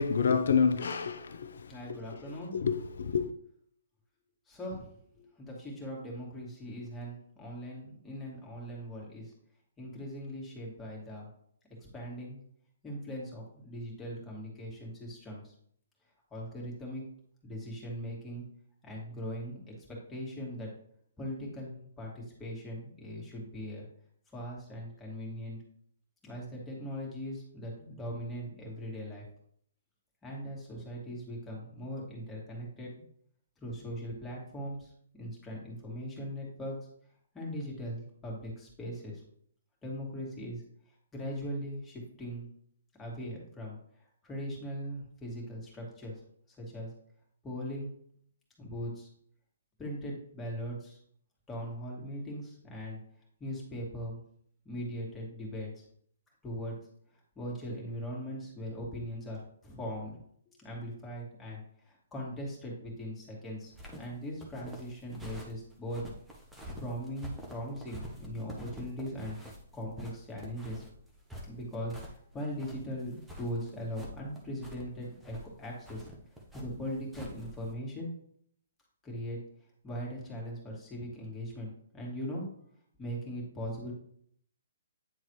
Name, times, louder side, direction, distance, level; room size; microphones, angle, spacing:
voice 1, 0.0-3.3, left 6 dB, 70° left, 0.7 m, -29 dB
voice 2, 1.7-2.5 4.5-4.9 5.2-9.3 9.8-11.3 11.9-12.4 12.8-15.5 16.3-17.0 17.4-18.4 18.8-20.7 21.2-23.8 24.3-25.6 26.2-29.2 30.2-32.9 33.6-36.8 37.3-39.2 39.8-40.6 41.1-42.5 43.0-43.8 44.2-46.2 46.5-46.9 47.4-47.9 48.6-49.1 49.8-51.0 51.5-53.0 53.4-54.2 54.6-55.8 56.4-56.8 57.4-60.2 60.6-63.7 64.0-66.0 66.8-69.4 69.7-70.8 71.5-76.1 76.5-78.1 79.0-79.4 79.8-82.5 83.0-83.9, equal, 10° left, 2.4 m, -40 dB
sound 1, 63.7-77.7, equal, 5° right, 1.1 m, -47 dB
9.5 x 3.9 x 3.2 m
hypercardioid pair, 140°, 0 cm